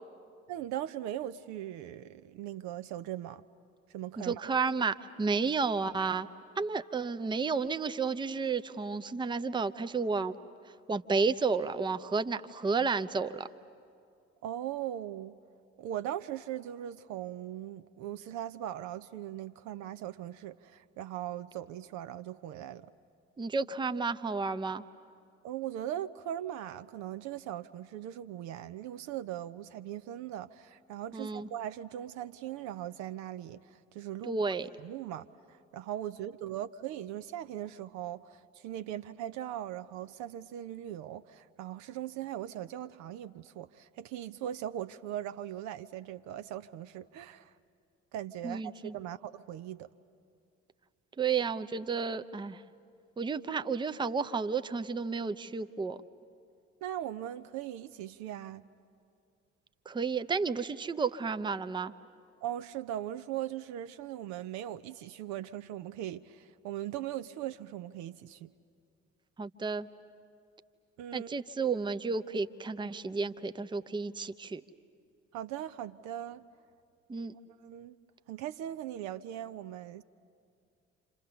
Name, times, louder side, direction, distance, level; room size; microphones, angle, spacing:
voice 1, 0.5-3.4 3.9-4.4 14.4-15.4 15.8-22.9 25.4-47.5 48.1-49.9 56.8-58.7 62.4-68.5 71.0-71.4 75.3-76.4 77.6-78.0 78.3-80.0, right 11 dB, 55° right, 0.6 m, -39 dB
voice 2, 4.2-6.3 6.6-10.4 10.9-13.5 23.4-24.8 31.1-31.5 34.3-34.7 48.4-48.9 51.2-52.6 53.2-56.0 59.9-61.9 69.4-69.9 71.1-74.6 77.1-77.3, right 4 dB, 15° right, 0.6 m, -32 dB
30.0 x 27.0 x 6.9 m
figure-of-eight pair, 45°, 35 cm